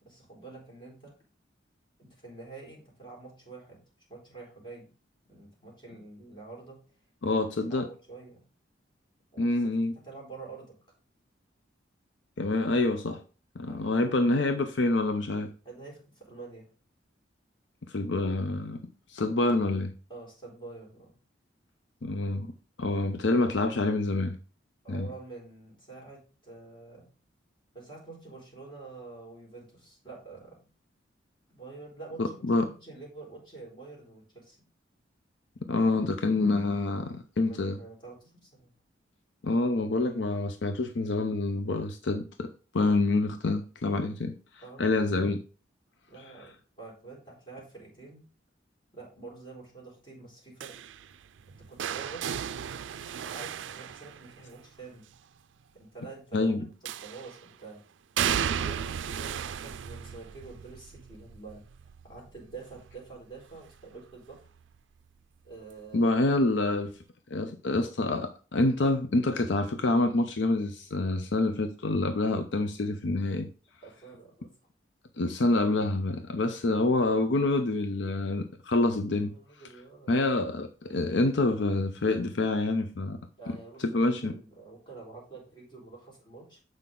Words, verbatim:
بس خد بالك ان انت انت في النهائي انت هتلعب ماتش واحد مش ماتش رايح وجاي. انت في ماتش النهارده اه تصدق. هتتعود شويه، وبالذات انت امم هتلعب بره ارضك. كمان ايوه صح. هو هيبقى النهائي هيبقى فين ولا مش عارف؟ النهائي في في المانيا. في الب... استاد بايرن ولا ايه؟ اه استاد بايرن اه. اه هو بيتهيألي ما تلعبش عليه من زمان يعني. اه من ساعه آه، من ساعه ماتش برشلونه ويوفنتوس. لا آه، بايرن، لا ب... ماتش ب... ماتش الليفر، ماتش بايرن وتشيلسي. اه ده كان آه، امتى؟ من تلتاشر سنه. اه ما بقولك ما ما سمعتوش من زمان بقى استاد بايرن ميونخ ده تلعب عليه تاني. اه اليانز أرينا. لا كمان انت هتلاعب فرقتين، لا برضه زي برشلونه ضاغطين بس في فرق. انت كنت بره انت عارف عامل حسابك ان في ماتش تاني. انت لا انت ايوه رحت خلاص. انت زي مثلا من سنتين قدام السيتي لما قعدت تدافع تدافع تدافع واستقبلت الضغط. ما هي آه... ال يا اسطى، انت انت كانت على فكرة عملت ماتش جامد الس- السنة اللي فاتت ولا اللي قبلها قدام السيتي في النهائي. السنة اللي قبلها صح. السنة اللي قبلها بقى. بس هو جون رودري اللي خلص الدنيا. جون رودري ما هي اه. انت فريق دفاعي يعني يعني فبتبقى بص ماشية. ممكن ممكن ابعت لك فيديو ملخص الماتش.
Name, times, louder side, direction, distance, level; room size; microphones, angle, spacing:
voice 1, 0.0-1.1 2.0-3.8 4.1-4.9 5.2-6.8 7.7-8.4 9.3-10.8 13.7-14.3 15.6-16.7 20.1-21.2 24.8-27.1 27.7-30.6 31.5-34.6 37.5-38.7 44.6-45.2 46.1-48.3 48.9-50.8 51.5-52.5 53.2-55.1 55.7-56.7 57.0-57.8 58.3-61.6 62.0-64.5 65.4-66.2 73.8-74.5 79.2-80.3 83.4-86.6, right 3 dB, 25° left, 4.2 m, -47 dB
voice 2, 7.2-7.9 9.4-9.9 12.4-13.2 13.6-15.5 17.9-18.8 19.1-19.9 22.0-22.5 22.8-24.4 24.9-25.1 32.2-32.7 35.7-37.8 39.4-42.5 42.7-44.3 44.8-45.4 56.3-56.6 65.9-66.9 67.3-73.5 75.2-79.3 80.1-83.2 83.5-84.3, left 2 dB, 70° left, 0.6 m, -27 dB
sound 1, 50.6-54.6 56.8-57.4 58.2-64.0 64.3-64.7 66.0-66.1, right 8 dB, 80° right, 0.4 m, -35 dB
7.8 x 5.9 x 3.7 m
head